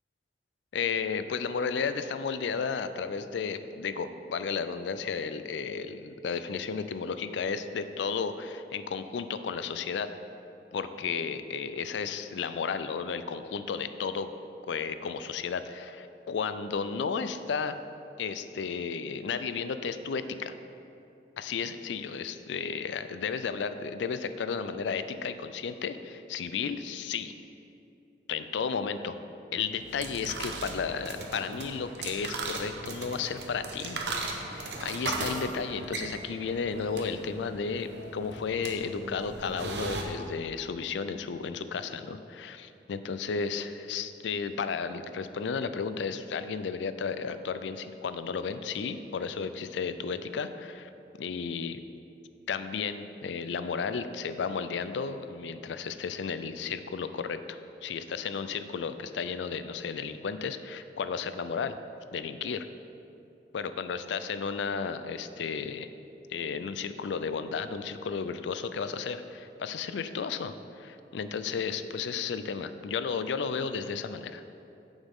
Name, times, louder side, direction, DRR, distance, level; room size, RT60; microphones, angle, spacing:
voice 1, 0.7-10.1 10.7-14.3 14.7-17.7 18.2-20.6 21.4-27.3 28.3-29.2 29.5-34.0 34.3-50.9 51.2-51.8 52.5-61.7 62.1-62.7 63.5-65.9 66.3-74.4, left 5 dB, 80° left, 11 dB, 0.4 m, -33 dB
sound 1, 29.7-40.0, right 3 dB, 70° right, 0.9 m, -38 dB
9.1 x 7.1 x 3.6 m, 2.7 s
head